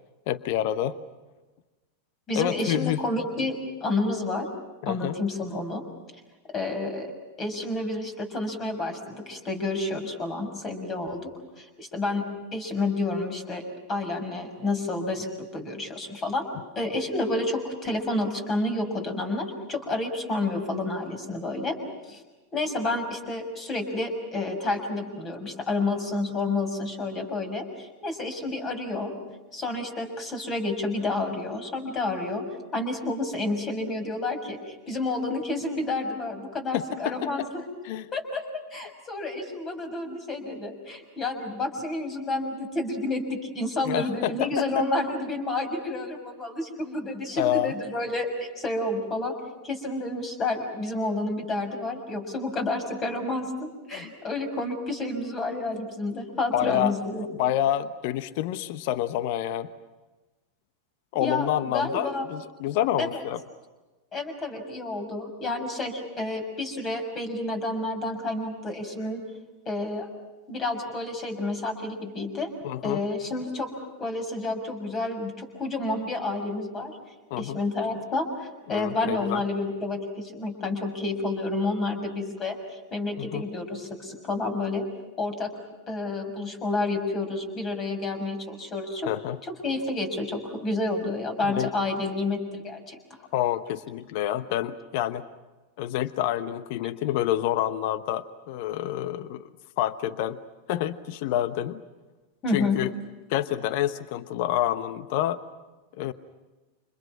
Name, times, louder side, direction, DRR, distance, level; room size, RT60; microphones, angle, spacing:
voice 1, 0.3-1.0 2.3-3.0 4.8-5.2 37.0-37.3 37.9-38.0 43.8-44.5 47.4-47.7 53.9-54.1 56.5-59.7 61.1-63.4 72.6-73.0 77.3-77.6 78.7-79.4 83.2-83.4 89.1-89.4 91.4-91.7 93.3-95.3 95.8-99.5 99.8-100.4 100.7-101.8 102.5-102.9 103.3-105.4 106.0-106.1, left 12 dB, 50° left, 14 dB, 1.0 m, -28 dB
voice 2, 2.3-4.5 4.9-5.8 6.5-7.1 7.4-11.3 11.6-12.2 12.5-13.6 13.9-21.8 22.1-22.2 22.5-29.1 29.5-32.4 32.7-37.6 38.1-49.4 49.6-57.3 61.2-62.3 63.0-63.2 64.1-69.2 69.7-70.1 70.5-72.5 72.8-73.7 74.0-76.9 77.4-84.8 85.2-85.5 85.9-89.1 89.6-93.0 102.4-102.8, left 2 dB, 25° left, 7 dB, 6.0 m, -30 dB
30.0 x 27.5 x 6.1 m, 1.2 s
figure-of-eight pair, 90°, 0 cm